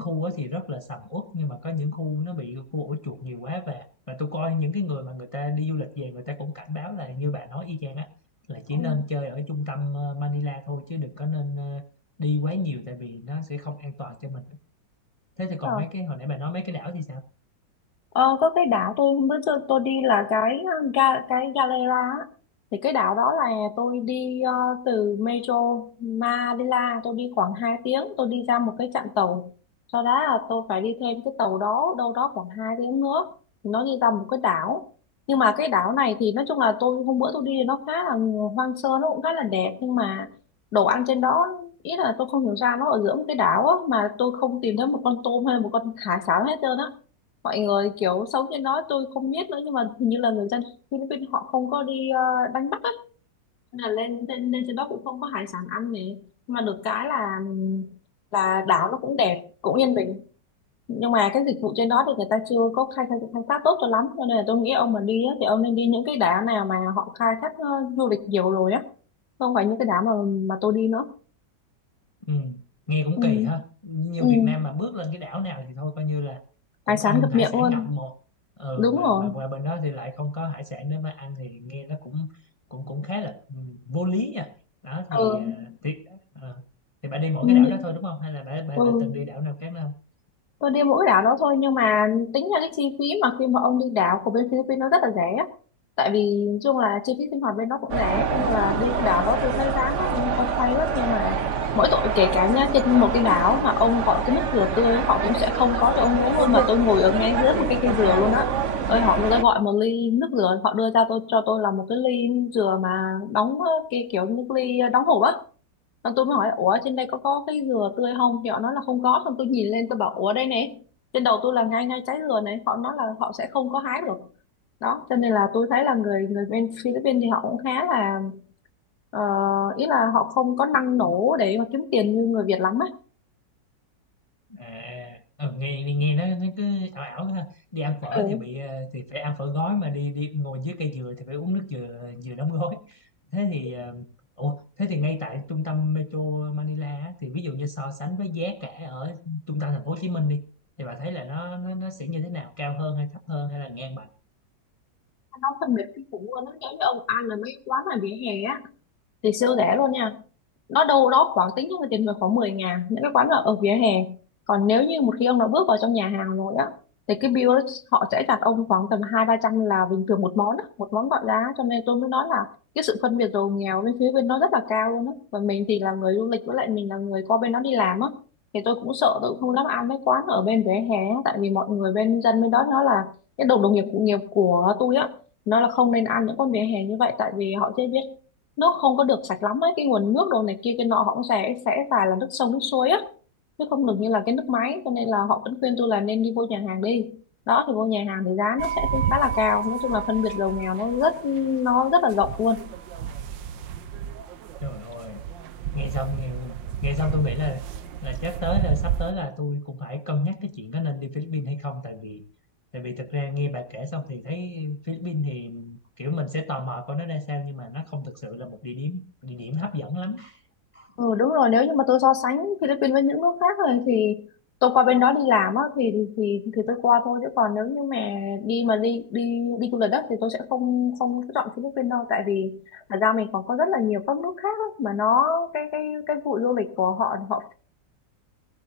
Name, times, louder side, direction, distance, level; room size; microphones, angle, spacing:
voice 1, 0.0-8.1 8.5-11.8 12.2-14.6 15.4-17.2 72.3-72.6 72.9-76.4 76.9-78.1 78.6-82.3 82.7-84.5 84.8-86.6 87.0-89.9 134.5-137.5 137.7-144.0 144.4-150.4 150.8-154.1 204.6-205.2 205.7-206.5 206.8-207.6 208.0-212.2 212.7-220.4 220.7-220.9, left 3 dB, 30° left, 0.7 m, -29 dB
voice 2, 18.1-22.2 22.7-29.5 29.9-33.3 33.6-34.8 35.3-40.3 40.7-46.9 47.4-53.0 53.7-56.2 56.5-57.9 58.3-60.2 60.9-68.9 69.4-71.1 73.2-73.5 74.2-74.6 76.9-77.9 78.8-79.4 85.1-85.7 87.4-87.9 88.8-89.3 90.6-95.5 96.0-101.5 101.7-108.5 108.9-115.4 116.0-120.8 121.1-124.3 124.8-128.4 129.1-133.0 138.1-138.4 155.3-158.6 159.2-160.2 160.7-164.2 164.5-166.7 167.1-172.5 172.8-178.2 178.5-183.1 183.4-185.1 185.5-188.1 188.6-193.1 193.6-197.2 197.5-202.7 221.0-224.2 224.6-237.6, left 7 dB, 65° left, 1.4 m, -23 dB
sound 1, 97.9-109.4, right 7 dB, 50° right, 1.0 m, -25 dB
sound 2, 198.6-209.1, right 8 dB, 85° right, 1.5 m, -30 dB
20.0 x 15.0 x 2.7 m
omnidirectional pair, 1.9 m